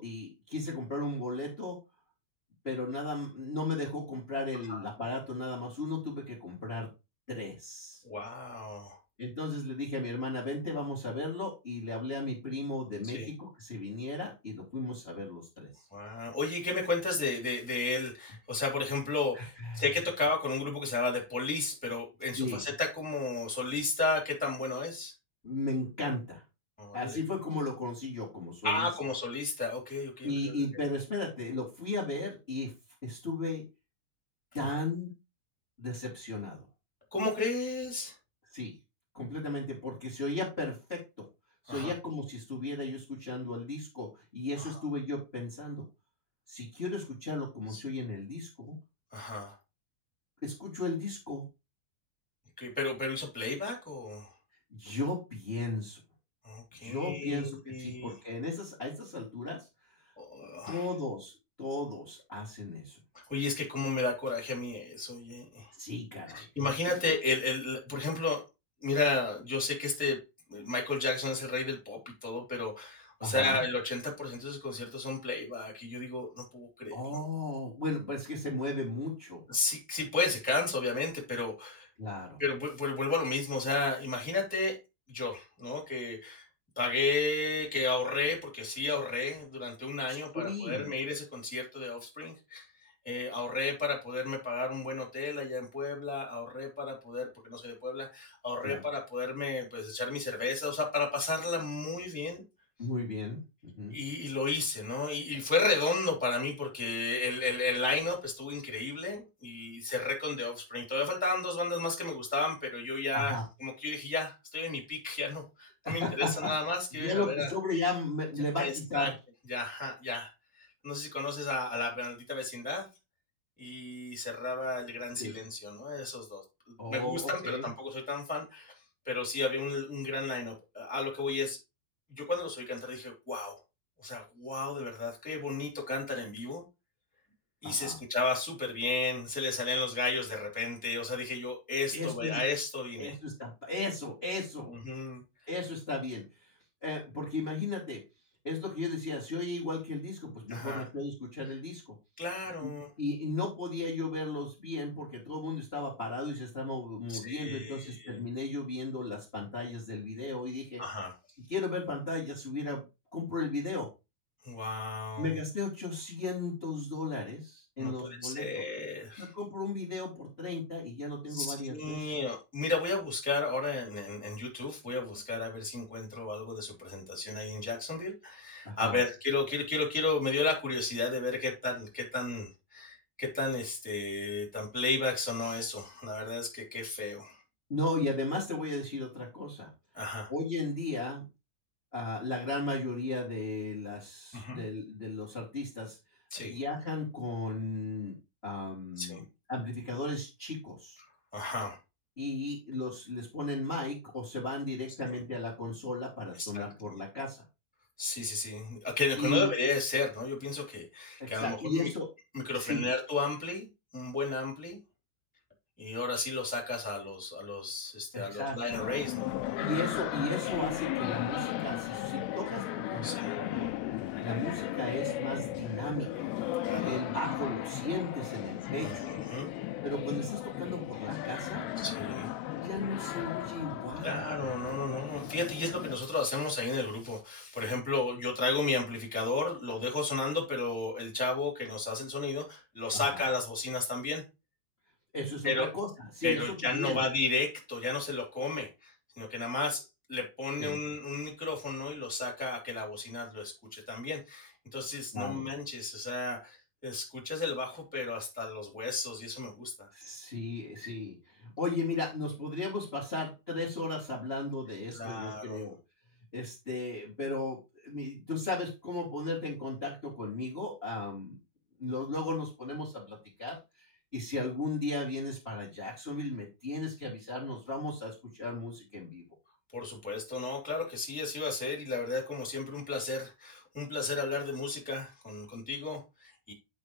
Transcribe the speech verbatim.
y quise comprar un boleto, pero nada m no me dejó comprar el Ajá. aparato nada más uno, tuve que comprar tres. Guau. Entonces, le dije a mi hermana: "Vente, vamos a verlo", y le hablé a mi primo de Sí. México que se viniera, y lo fuimos a ver los tres. Guau. Oye, ¿y qué me cuentas de de de él? O sea, por ejemplo, sé que tocaba con un grupo que se llama The Police, pero en su Sí. faceta como solista, ¿qué tan bueno es? Me encanta. Así Órale. fue como lo conocí yo, como Ah, como solista. solista. Okey, okey, okey, Y y okey. pero espérate, lo fui a ver y f estuve tan decepcionado. ¿Cómo crees? Sí, completamente, porque se oía perfecto, se oía Ajá. como si estuviera yo escuchando el disco, y eso Ajá. estuve yo pensando, si quiero escucharlo como se oye en el disco Ajá. escucho el disco. Okey, ¿pero pero hizo playback o? Yo pienso, yo pienso que sí, Okey. porque en esas a estas alturas Oh. todos, todos hacen eso. Oye, es que cómo me da coraje a mí eso, oye. Sí, caray. Imagínate el el por ejemplo, mira, yo sé que este Michael Jackson es el rey del pop y todo, pero, o sea, Ajá. el ochenta por ciento de sus conciertos son playback, y yo digo: "No puedo creerlo". Oh, bueno, pues, es que se mueve mucho. Sí, sí puede, se cansa, obviamente, pero Claro. pero vue vue vuelvo a lo mismo, o sea, imagínate yo, ¿no?, que pagué, que ahorré, porque sí ahorré durante un año para Sí. poderme ir a ese concierto de Offspring, eh, ahorré para poderme pagar un buen hotel allá en Puebla, ahorré para poder porque no soy de Puebla, ahorré Claro. para poderme, pues, echar mi cerveza, o sea, para pasarla muy bien Muy bien. Ujú. y y lo hice, ¿no? Y y fue redondo para mí porque el el el line up estuvo increíble y cerré con The Offspring. Todavía faltaban dos bandas más que me gustaban, pero yo ya, Ajá. como que yo dije: "Ya, estoy en mi peak, ya no no me interesa nada más, quiero Ya ir a lo ver que a" sobre ya me me va a quitar. exacto, ya, ajá, ya. No sé si conoces a a La Maldita Vecindad y cerraba El Gran Sí. Silencio, ¿no? Esos dos. Me Oh, gustan, pero okey. tampoco soy tan fan, pero sí había un un gran line up. A lo que voy es, yo cuando los oí cantar dije: "Guau", o sea, guau, de verdad, qué bonito cantan en vivo, y se Ajá. escuchaba superbién, se le salían los gallos de repente, o sea, dije yo: "Esto, Eso ve es a esto vine". eso está pa eso, eso, Ujú. eso está bien. Eh, porque imagínate, es lo que yo decía, se oye igual que el disco, pues, mejor me Ajá. quedo a escuchar el disco. Claro. Y y no podía yo verlos bien, porque todo el mundo estaba parado y se estaba mo moviendo, entonces Sí. terminé yo viendo las pantallas del video y dije: Ajá. "Si quiero ver pantallas, hubiera compro el video". Me Guau. gasté ochocientos dólares en No puede los boletos. ser. Me compro un video por treinta y ya lo tengo varias Sí, veces. mira, voy a buscar ahora en en en YouTube, voy a buscar a ver si encuentro algo de su presentación ahí en Jacksonville. A Ajá. ver, quiero quiero quiero quiero me dio la curiosidad de ver qué tan qué tan qué tan, este, tan playback sonó eso. La verdad es que qué feo. No, y además te voy a decir otra cosa. Ajá. Hoy en día, ah, la gran mayoría de las Ujú. del de los artistas Sí. viajan con, Sí. am, amplificadores chicos. Ajá. Y los les ponen mic o se van Sí. directamente a la consola para sonar Exacto. por la casa. Sí, sí, sí. Ah, que que no Y debería de ser, ¿no? Yo pienso que que a lo Exacto, mejor y mi eso sí. microfonear tu ampli, un buen ampli, y ahora sí lo sacas a los a los, este, a los line Exacto. arrays, ¿no? Y eso y eso hace que la música, si si tocas Sí. la música es más dinámica. El bajo lo sientes en el pecho, Ujú. pero cuando estás tocando por la casa, Sí. ya no se oye igual. Claro, no, no, no. Fíjate, y es lo que nosotros hacemos ahí en el grupo. Por ejemplo, yo traigo mi amplificador, lo dejo sonando, pero el chavo que nos hace el sonido lo saca a Ajá. las bocinas también. Eso es otra Pero cosa. Sí, pero eso ya no va también. directo, ya no se lo come, sino que nada más le pone un Sí. un micrófono y lo saca a que la bocina lo escuche también. Entonces, no Claro. manches, o sea, escuchas el bajo, pero hasta los huesos, y eso me gusta. Sí, sí. Oye, mira, nos podríamos pasar tres horas hablando de esto, yo Claro. creo. Este, pero mi ¿tú sabes cómo ponerte en contacto conmigo? Am, lo luego nos ponemos a platicar, y si algún día vienes para Jacksonville, me tienes que avisar, nos vamos a escuchar música en vivo. Por supuesto, no, claro que sí, así va a ser, y la verdad, como siempre, un placer un placer hablar de música con contigo, y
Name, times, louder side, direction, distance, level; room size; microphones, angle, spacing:
voice 1, 0.0-1.8 2.6-6.9 7.3-8.0 9.2-15.9 19.3-19.8 22.3-22.6 25.4-26.4 26.9-28.9 30.2-32.7 33.0-33.6 34.5-35.1 35.8-36.6 38.5-38.7 39.1-41.0 41.6-45.8 46.5-48.7 50.4-51.5 54.7-56.0 56.8-59.7 60.7-61.3 61.6-63.0 65.8-66.5 73.2-73.6 76.9-79.4 82.0-82.4 90.3-90.9 98.6-98.8 102.8-104.0 113.1-113.4 115.8-116.5 117.0-119.1 125.1-125.3 126.8-127.7 137.6-138.0 141.9-142.4 143.0-144.7 145.5-146.5 146.8-148.0 148.4-151.9 152.6-152.7 153.0-160.8 161.5-162.8 163.1-163.9 165.2-168.6 169.2-172.1 178.6-179.0 187.7-189.7 190.3-191.2 191.9-196.0 196.4-198.1 198.4-201.0 202.2-207.4 209.2-209.5 211.2-212.1 212.5-212.9 218.1-218.6 219.6-223.7 224.2-226.3 226.8-229.1 229.8-231.7 232.6-234.2 242.9-243.2 245.1-247.0 250.6-250.8 255.1-255.5 259.9-265.7 266.3-271.4 271.8-279.2, left 2 dB, 20° left, 1.5 m, -35 dB
voice 2, 8.0-9.0 13.1-13.3 15.9-25.1 26.8-27.2 28.6-30.6 34.6-34.8 37.1-38.1 41.7-41.9 44.6-44.7 47.7-47.8 49.1-49.6 52.6-54.3 56.4-58.1 60.2-60.9 63.1-65.7 66.3-68.4 68.8-70.2 70.5-77.2 79.5-81.9 82.4-84.8 85.1-86.5 86.8-102.4 103.9-117.5 118.6-119.1 119.5-120.3 120.6-122.9 123.6-126.4 126.9-128.7 129.0-131.6 132.2-133.6 134.0-136.6 137.6-143.1 144.7-145.2 150.5-150.9 152.2-152.9 157.1-158.2 160.8-161.1 164.4-165.3 167.8-169.3 171.3-187.4 189.9-190.3 194.3-194.6 196.3-196.6 199.0-199.2 201.3-201.8 206.4-206.9 208.0-211.9 212.3-213.7 213.9-214.8 215.8-219.6 223.0-223.3 226.6-227.0 228.8-229.5 231.8-232.4 234.0-244.2 245.4-245.7 246.2-256.6 256.8-259.9 264.9-265.6 279.7-286.5, left 3 dB, ahead, 2.1 m, -33 dB
sound 1, 218.7-236.0, left 16 dB, 85° left, 2.5 m, -36 dB
11.5 x 4.3 x 3.2 m
omnidirectional pair, 5.4 m